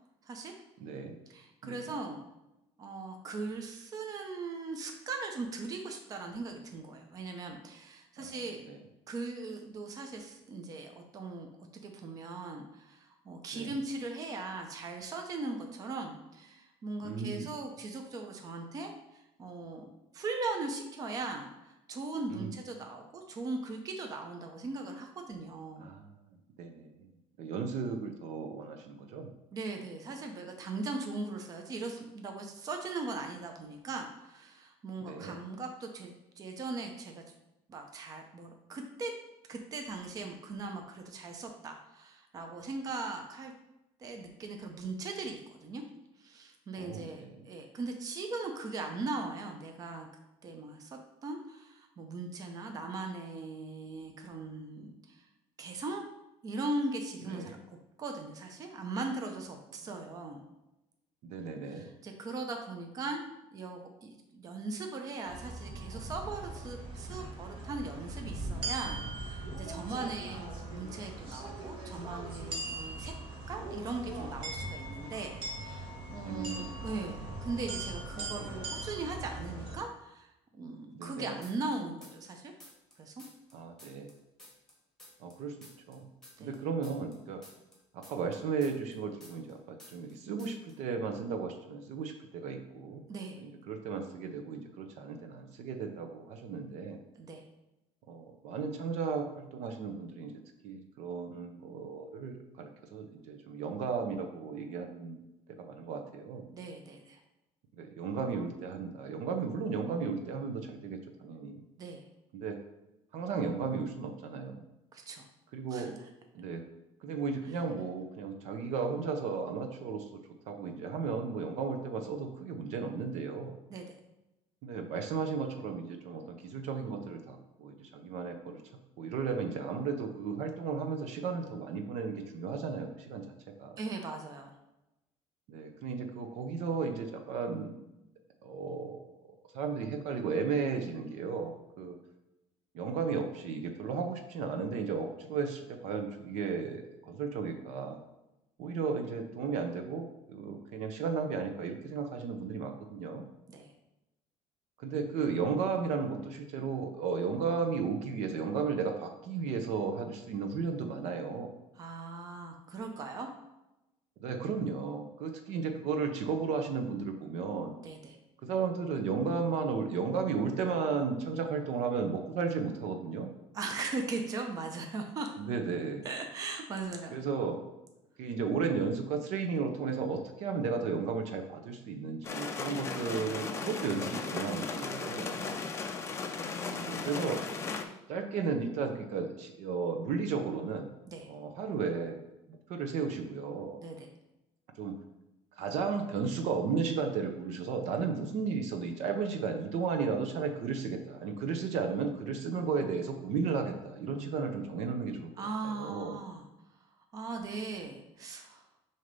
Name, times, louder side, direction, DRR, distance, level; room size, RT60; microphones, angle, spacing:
voice 1, 0.2-0.5 1.3-2.2 2.8-8.6 9.1-11.5 11.8-25.9 29.5-37.2 37.7-39.1 39.5-43.5 44.0-45.8 46.2-50.1 50.4-55.2 55.6-56.0 56.4-60.4 61.6-63.3 63.5-73.1 73.5-82.5 83.0-83.2 86.4-86.5 93.1-93.4 97.2-97.4 106.5-107.2 111.8-112.0 114.9-115.3 115.7-116.1 123.7-124.0 133.8-134.5 148.6-148.7 153.5-153.7 161.8-163.3 167.8-168.2 173.5-175.3 176.0-177.2 185.3-185.6 186.4-187.1 191.1-191.3 193.8-194.1 205.4-206.4 207.1-208.6, right 3 dB, 30° right, 4 dB, 0.6 m, -39 dB
voice 2, 0.8-1.1 1.6-1.9 8.2-8.4 8.7-8.8 13.5-13.7 17.0-17.5 22.3-22.5 25.8-27.1 27.4-29.3 35.0-35.4 46.7-47.5 57.2-57.6 61.2-61.9 70.0-70.2 76.2-76.7 80.9-81.4 83.5-84.1 85.2-85.6 85.9-86.1 86.4-87.4 87.9-93.0 93.4-97.0 98.1-100.3 100.6-105.2 105.6-106.5 107.8-111.6 112.3-112.6 113.1-114.6 115.5-116.0 116.3-116.6 117.0-120.2 120.5-123.5 124.6-128.6 129.0-133.3 133.6-133.8 135.5-137.8 138.4-141.9 142.7-148.0 148.6-153.2 154.8-161.5 164.2-167.7 168.4-173.3 175.4-176.0 177.1-177.6 178.2-185.4 186.8-187.4 188.1-190.9 191.3-192.2 192.5-193.8 194.8-195.0 195.6-205.3 205.6-206.2, right 5 dB, 70° right, 5 dB, 0.8 m, -34 dB
sound 1, 65.3-79.8, right 2 dB, 45° right, 1.6 m, -40 dB
sound 2, 81.4-82.3 82.6-85.4 85.6-89.5 89.8-90.1 90.4-90.8, left 1 dB, 5° left, 1.3 m, -54 dB
sound 3, 182.2-187.8, left 4 dB, 20° left, 0.4 m, -36 dB
6.4 x 2.9 x 5.2 m, 0.94 s
cardioid pair, 165°, 12 cm